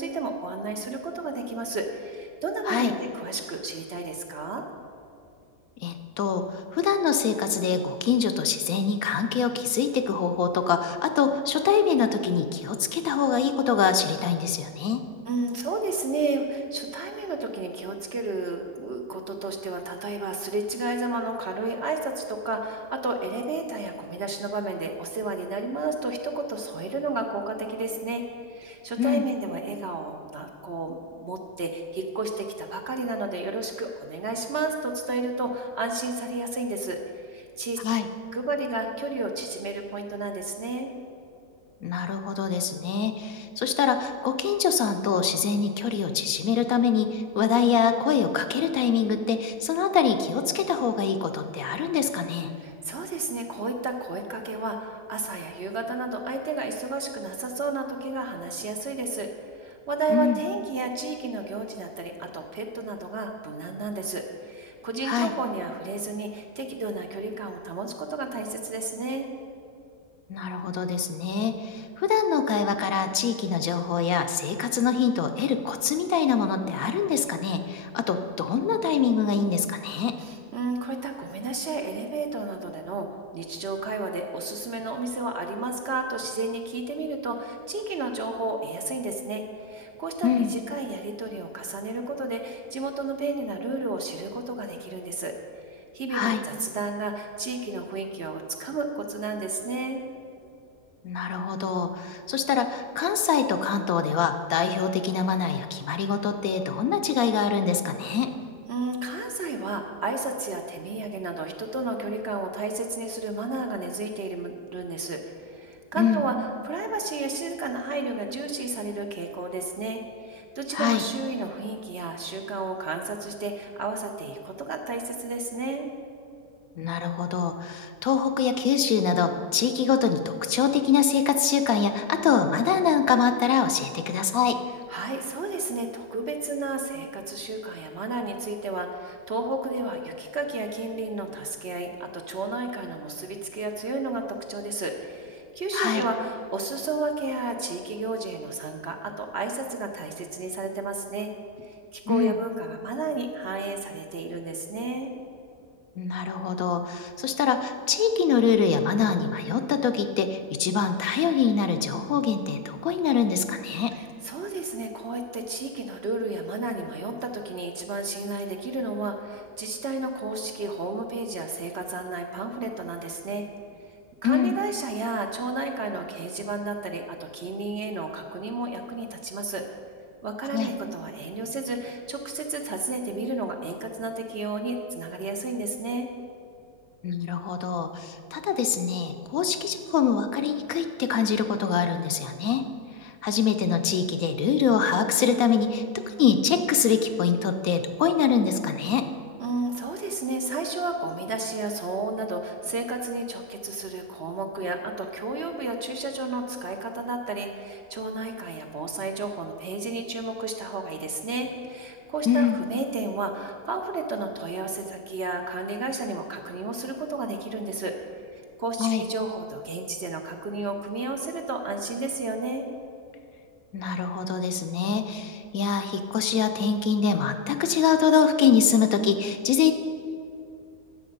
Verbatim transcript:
ついてもお案内することができます。どんな場はい。面で詳しく知りたいですか？えっと、普段の生活でご近所と自然に関係を築いていく方法とか、あと初対面の時に気をつけた方がいいことが知りたいんですよね。うん、そうですね。初対面の時に気をつけることとしては、例えばすれ違いざまの軽い挨拶とか、あとエレベーターやゴミ出しの場面でお世話になりますと一言添えるのが効果的ですね。初対面うん。では笑顔をなこう持って引っ越してきたばかりなのでよろしくお願いしますと伝えると安心されやすいんです。小さはい。い気配りが距離を縮めるポイントなんですね。なるほどですね。そしたら、ご近所さんと自然に距離を縮めるために、話題や声をかけるタイミングって、そのあたり気をつけた方がいいことってあるんですかね？そうですね。こういった声かけは朝や夕方など相手が忙しくなさそうな時が話しやすいです。話題はうん。天気や地域の行事だったり、あとペットなどが無難なんです。個人情はい。報には触れずに適度な距離感を保つことが大切ですね。なるほどですね。普段の会話から地域の情報や生活のヒントを得るコツみたいなものってあるんですかね？あと、どんなタイミングがいいんですかね？うん、こういったごめんなさいエレベーターなどでの日常会話でおすすめのお店はありますかと自然に聞いてみると地域の情報を得やすいんですね。こうしたうん。短いやり取りを重ねることで地元の便利なルールを知ることができるんです。日々のはい。雑談が地域の雰囲気をつかむコツなんですね。なるほど。そしたら、関西と関東では代表的なマナーや決まり事ってどんな違いがあるんですかね？うん、関西は挨拶や手土産など人との距離感を大切にするマナーが根付いているんです。関東うん。はプライバシーや静かな配慮が重視される傾向ですね。どちらはい。も周囲の雰囲気や習慣を観察して合わせていくことが大切ですね。なるほど。東北や九州など地域ごとに特徴的な生活習慣や、あとマナーなんかもあったら教えてください。はい、そうですね。特別な生活習慣やマナーについては、東北では雪かきや近隣の助け合い、あと町内会の結びつきが強いのが特徴です。九州はい。ではお裾分けや地域行事への参加、あと挨拶が大切にされてますね。気候やうん。文化がマナーに反映されているんですね。なるほど。そしたら、地域のルールやマナーに迷った時って、一番頼りになる情報源ってどこになるんですかね？そうですね。こういった地域のルールやマナーに迷った時に一番信頼できるのは自治体の公式ホームページや生活案内パンフレットなんですね。管理会うん。社や町内会の掲示板だったり、あと近隣への確認も役に立ちます。わからはい。ないことは遠慮せず、直接尋ねてみるのが円滑な適用につながりやすいんですね。なるほど。ただですね、公式情報も分かりにくいって感じることがあるんですよね。初めての地域でルールを把握するために、特にチェックすべきポイントってどこになるんですかね？うん、そうですね。最初はゴミ出しや騒音など生活に直結する項目や、あと共用部や駐車場の使い方だったり、町内会や防災情報のページに注目した方がいいですね。こうした不うん。明点はパンフレットの問い合わせ先や管理会社にも確認をすることができるんです。公はい。式情報と現地での確認を組み合わせると安心ですよね。なるほどですね。いや、引っ越しや転勤で全く違う都道府県に住むとき、事前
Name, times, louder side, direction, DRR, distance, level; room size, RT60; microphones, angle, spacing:
voice 1, 0.0-4.6 15.3-37.8 38.3-40.9 52.6-59.3 59.6-69.3 70.6-70.7 80.2-100.0 108.7-116.4 116.6-125.9 134.9-151.3 151.6-155.1 163.9-173.4 174.2-179.6 180.2-186.1 199.4-217.9 218.3-222.7, right 3 dB, 55° right, 4 dB, 0.8 m, -32 dB
voice 2, 5.8-15.0 29.0-29.2 37.8-38.1 41.8-52.5 60.1-60.4 65.0-65.3 70.3-80.2 90.2-90.5 96.1-96.4 101.0-108.3 116.0-116.2 120.7-121.0 126.8-134.6 145.7-146.0 152.1-152.4 156.0-163.9 174.2-174.5 180.5-180.7 187.0-192.7 193.0-199.1 212.3-212.6 218.8-219.0 223.7-229.7, left 7 dB, 75° left, 8 dB, 1.0 m, -24 dB
11.0 x 7.5 x 5.2 m, 2.6 s
omnidirectional pair, 1.6 m